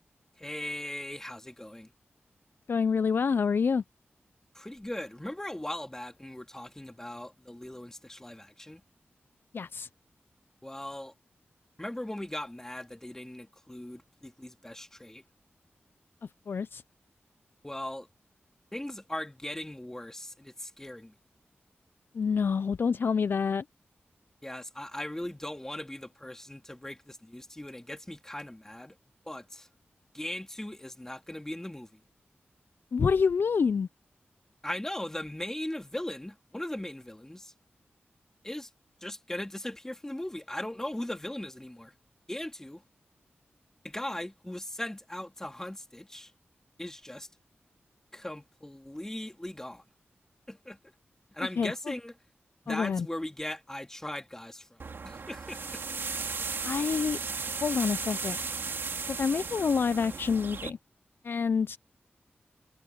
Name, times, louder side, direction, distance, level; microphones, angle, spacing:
voice 1, 0.4-1.9 4.5-8.8 10.6-11.1 11.8-15.2 17.6-18.1 18.7-21.2 24.4-29.0 29.2-29.7 30.1-32.0 34.6-37.5 38.4-38.7 39.0-41.9 42.3-42.8 43.8-46.3 46.8-47.3 48.1-49.8 50.5-50.8 51.3-52.1 52.6-54.8 55.0-55.9, left 1 dB, 10° left, 2.7 m, -39 dB
voice 2, 2.7-3.8 9.5-9.9 16.2-16.8 22.1-23.7 32.9-33.9 51.6-51.7 52.7-53.1 56.6-57.2 57.5-58.4 59.1-60.8 61.2-61.8, left 5 dB, 60° left, 0.4 m, -27 dB
sound 1, 54.8-60.7, right 4 dB, 65° right, 2.1 m, -35 dB
wide cardioid pair, 90°, 4 cm